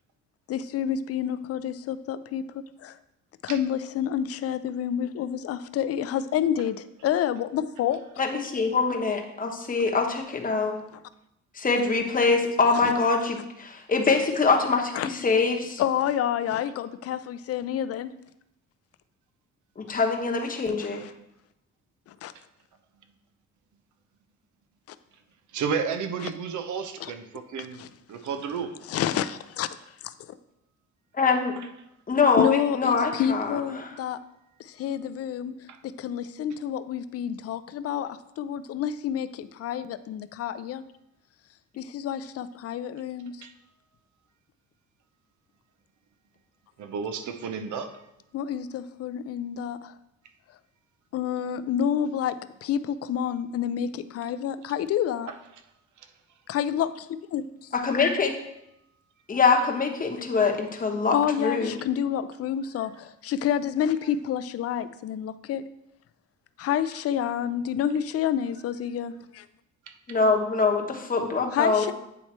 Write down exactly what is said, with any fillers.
This room is being recorded so that people can listen and share the room with others after it has ended. Uh, what the fuck? Let me see. One minute. I'll see. I'll check it now. Saved replays. Oh my god, you. It basically automatically saves. Oh yeah, yeah. You gotta be careful what you say in here then. I'm telling you. Let me change it. So wait, anybody who's a host can fucking record the room? Um, no, no, we, no I people can't. That hear the room, they can listen to what we've been talking about afterwards. Unless you make it private, then they can't hear. This is why you should have private rooms. Yeah, but what's the fun in that? What is the fun in that? Uh, no, like, people come on and then make it private. Can't you do that? Can't you lock your rooms? I can make it, yeah, I can make it into a into a locked room. Oh yeah, room. She can do locked rooms, so she can add as many people as she likes and then lock it. Hi Cheyenne, do you know who Cheyenne is, Ozzy? No, no, what the fuck do I call? Hi,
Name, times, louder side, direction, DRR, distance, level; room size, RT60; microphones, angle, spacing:
voice 1, 0.5-3.0 3.4-8.0 12.8-12.9 14.9-15.1 15.8-18.1 20.8-21.1 22.1-22.3 24.9-25.0 27.0-27.1 27.8-27.9 28.9-29.7 30.0-30.4 32.4-34.2 34.6-35.6 35.8-40.8 41.8-43.5 48.3-50.0 51.1-55.3 56.5-57.7 61.1-65.6 66.6-69.5 71.5-71.9, left 9 dB, 50° left, 13 dB, 0.4 m, -29 dB
voice 2, 8.2-10.8 11.5-15.8 19.8-21.0 31.1-31.5 32.1-33.9 57.7-58.3 59.3-61.8 70.1-71.9, left 4 dB, 25° left, 1 dB, 1.0 m, -24 dB
voice 3, 25.5-27.8 28.1-28.8 35.7-35.8 43.4-43.5 46.8-48.0 55.3-55.4 56.0-56.1 69.9-70.0, right 6 dB, 70° right, 8 dB, 0.8 m, -32 dB
8.7 x 3.2 x 4.3 m, 0.83 s
cardioid pair, 95°, 31 cm